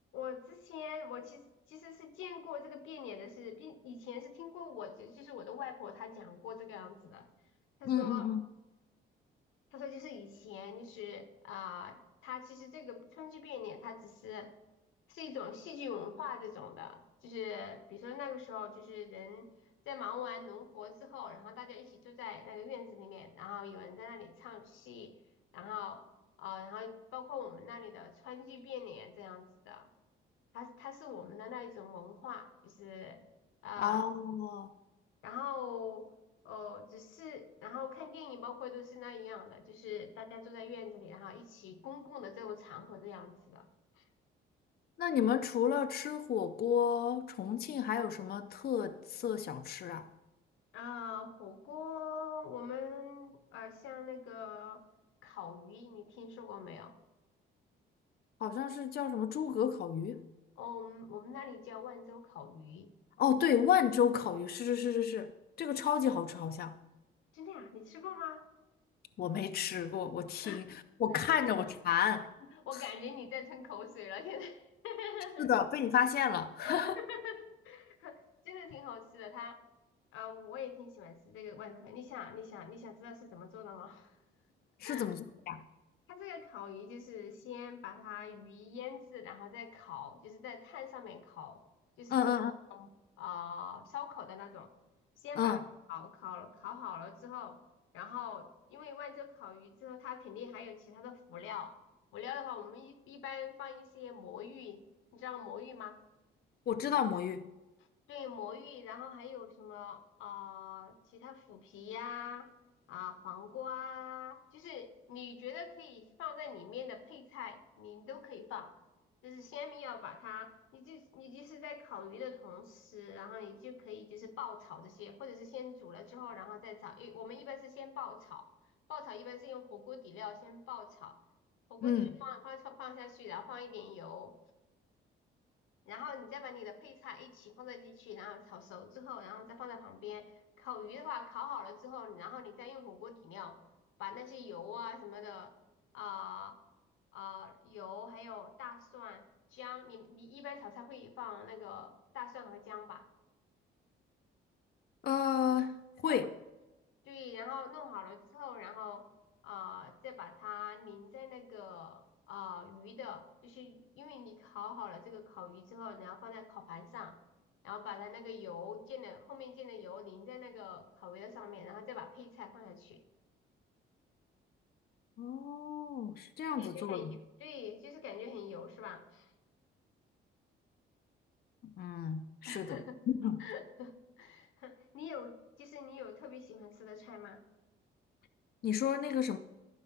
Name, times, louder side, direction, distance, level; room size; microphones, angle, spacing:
voice 1, 0.1-7.3 7.8-8.3 9.7-14.5 15.1-19.5 19.9-25.1 25.5-26.1 26.4-29.9 30.5-33.2 33.6-34.0 35.2-36.1 36.4-43.7 44.0-44.1 50.7-54.8 55.2-56.9 60.6-62.9 67.3-68.5 70.4-70.7 71.3-71.5 71.9-72.1 72.5-75.5 76.6-79.6 80.1-84.2 84.8-85.1 86.1-91.6 92.0-92.3 92.7-92.9 93.2-94.7 95.2-95.6 95.9-97.6 97.9-101.8 102.1-104.8 105.1-106.0 108.1-112.5 112.9-118.8 119.2-128.5 128.9-131.2 131.7-134.4 135.9-143.6 144.0-145.5 145.9-146.6 147.1-149.3 149.5-153.1 156.1-156.3 157.0-159.1 159.4-167.2 167.6-173.0 176.5-177.1 177.4-179.3 182.4-183.0 183.4-187.4, left 8 dB, 90° left, 0.9 m, -45 dB
voice 2, 7.9-8.4 33.8-34.7 45.0-50.1 58.4-60.2 63.2-65.3 65.6-66.8 69.2-72.3 75.4-77.0 84.8-85.6 92.1-92.5 95.4-95.6 106.7-107.5 131.8-132.1 155.0-155.8 156.0-156.3 175.2-177.1 181.8-182.8 183.2-183.5 188.6-189.4, left 9 dB, 50° left, 0.5 m, -32 dB
11.5 x 4.9 x 5.9 m
cardioid pair, 90°, 20 cm